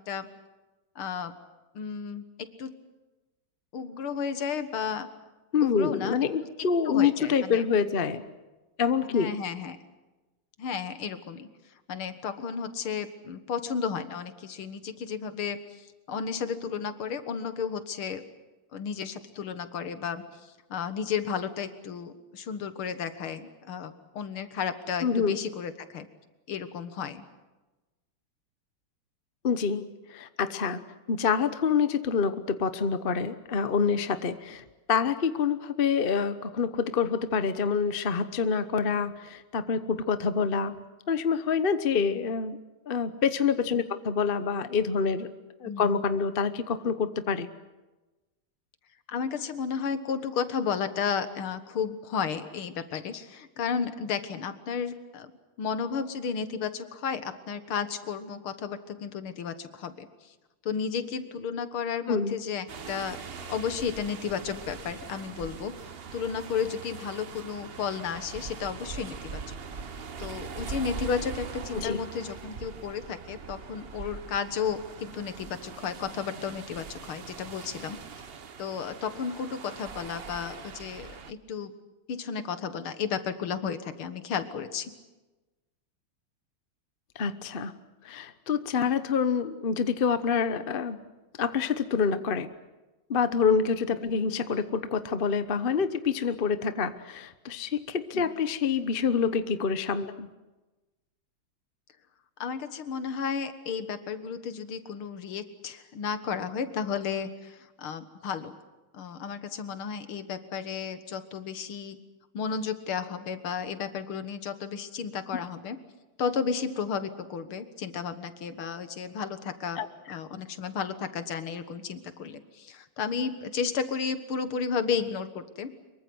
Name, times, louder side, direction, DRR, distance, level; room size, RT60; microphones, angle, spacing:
voice 1, 1.0-1.3 1.7-2.8 3.7-5.1 5.6-6.3 6.6-7.6 9.1-9.8 10.6-11.5 11.9-18.3 18.7-20.2 20.7-26.1 26.5-27.2 42.0-42.2 45.6-46.0 49.1-55.3 55.6-60.1 60.7-65.8 66.1-69.6 70.2-78.0 78.6-81.7 82.1-84.9 93.9-94.0 98.1-98.3 102.4-108.5 108.9-112.0 112.3-115.8 116.2-125.7, left 6 dB, 85° left, 11 dB, 2.3 m, -33 dB
voice 2, 5.5-8.2 8.8-9.3 25.0-25.4 29.4-30.8 31.1-40.8 41.1-42.6 42.9-45.3 45.6-47.5 62.1-62.3 71.7-72.0 87.1-87.7 88.0-91.0 91.4-92.5 93.1-100.3 119.8-120.2, left 6 dB, 40° left, 11 dB, 0.8 m, -27 dB
sound 1, 62.7-81.3, right 6 dB, 50° right, 0.7 m, -42 dB
24.5 x 23.0 x 7.9 m, 1.1 s
omnidirectional pair, 2.3 m